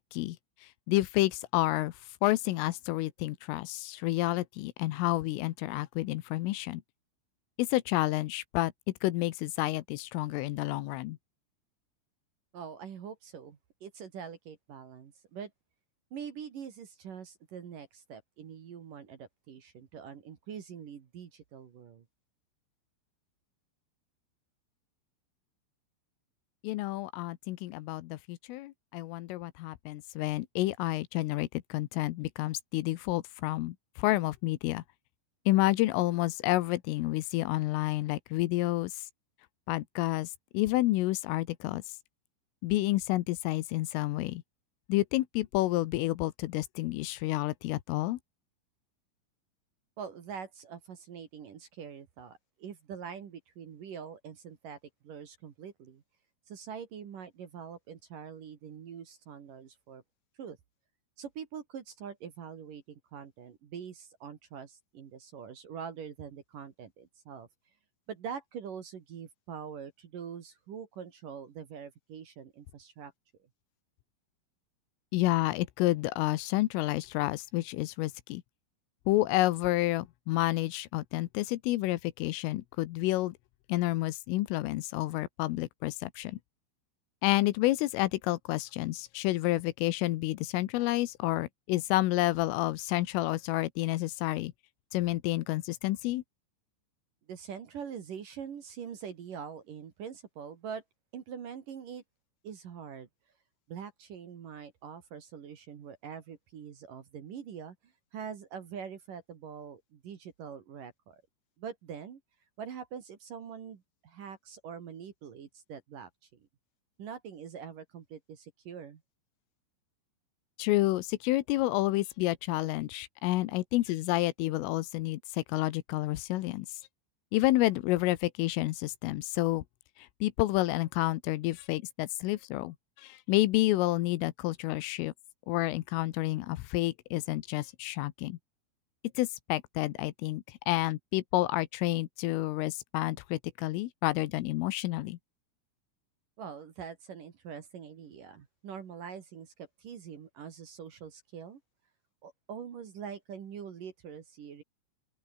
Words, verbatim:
key. Deepfakes are forcing us to rethink trust, reality, and how we interact with information. It's a challenge, but it could make society stronger in the long run. Well, I hope so. It's a delicate balance, but maybe this is just the next step in a human adaptation to an increasingly digital world. You know, uh, thinking about the future, I wonder what happens when A I generated content becomes the default from form of media. Imagine almost everything we see online, like videos, podcasts, even news articles, being synthesized in some way. Do you think people will be able to distinguish reality at all? Well, that's a fascinating and scary thought. If the line between real and synthetic blurs completely, society might develop entirely the new standards for truth. So people could start evaluating content based on trust in the source rather than the content itself. But that could also give power to those who control the verification infrastructure. Yeah, it could uh, centralize trust, which is risky. Whoever managed authenticity verification could wield enormous influence over public perception. And it raises ethical questions. Should verification be decentralized, or is some level of central authority necessary to maintain consistency? Decentralization seems ideal in principle, but implementing it is hard. Blockchain might offer a solution where every piece of the media has a verifiable digital record. But then, what happens if someone hacks or manipulates that blockchain? Nothing is ever completely secure. True, security will always be a challenge, and I think society will also need psychological resilience, even with verification systems. So people will encounter deepfakes that slip through. Maybe we'll need a cultural shift where encountering a fake isn't just shocking. It's expected, I think, and people are trained to respond critically rather than emotionally. Well, that's an interesting idea. Normalizing skepticism as a social skill, al- almost like a new literacy.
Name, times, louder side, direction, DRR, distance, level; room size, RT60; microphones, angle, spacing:
voice 1, 0.9-1.9 2.2-6.8 7.6-8.7 9.0-11.2 26.6-34.8 35.5-38.9 39.7-40.3 40.5-41.8 42.6-44.4 44.9-48.2 75.1-78.4 79.1-83.4 83.7-86.4 87.2-94.5 94.9-96.2 120.6-126.7 127.3-129.6 130.2-135.1 135.5-138.4 139.2-145.2, left 18 dB, 80° left, 3.6 m, -29 dB
voice 2, 12.5-15.5 16.1-22.0 50.0-54.8 55.0-56.0 56.5-60.0 60.4-60.6 61.2-67.5 68.1-73.1 97.3-100.8 101.1-102.0 102.4-103.1 103.7-111.2 111.6-112.2 112.6-116.5 117.0-119.0 146.4-151.6 152.2-154.6, right 7 dB, 50° right, 3.0 m, -44 dB
open air
omnidirectional pair, 5.8 m